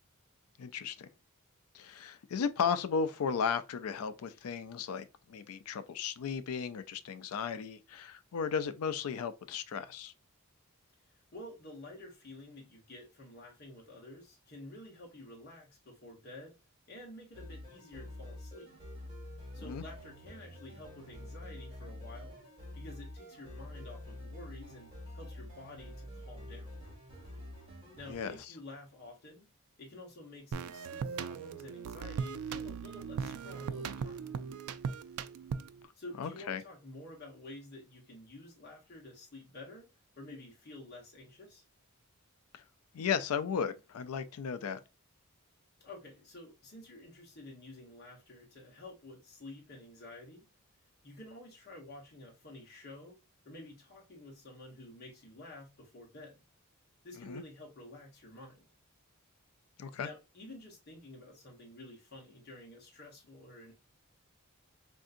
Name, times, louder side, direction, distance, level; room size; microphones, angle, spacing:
voice 1, 0.6-1.1 1.7-10.1 19.6-19.8 28.1-28.3 36.2-36.6 42.5-42.6 42.9-44.8 57.2-57.4 59.8-60.1, left 6 dB, 80° left, 0.4 m, -35 dB
voice 2, 11.3-16.5 16.9-18.7 19.5-22.4 22.7-26.8 28.0-29.5 29.8-34.2 35.9-39.9 40.2-41.6 45.8-50.4 51.0-53.2 53.4-56.3 57.0-58.6 60.0-63.7, left 2 dB, 45° left, 1.1 m, -50 dB
sound 1, 17.3-28.4, left 1 dB, 25° right, 1.3 m, -47 dB
sound 2, 30.5-35.9, right 6 dB, 85° right, 0.3 m, -38 dB
3.6 x 2.6 x 2.4 m
head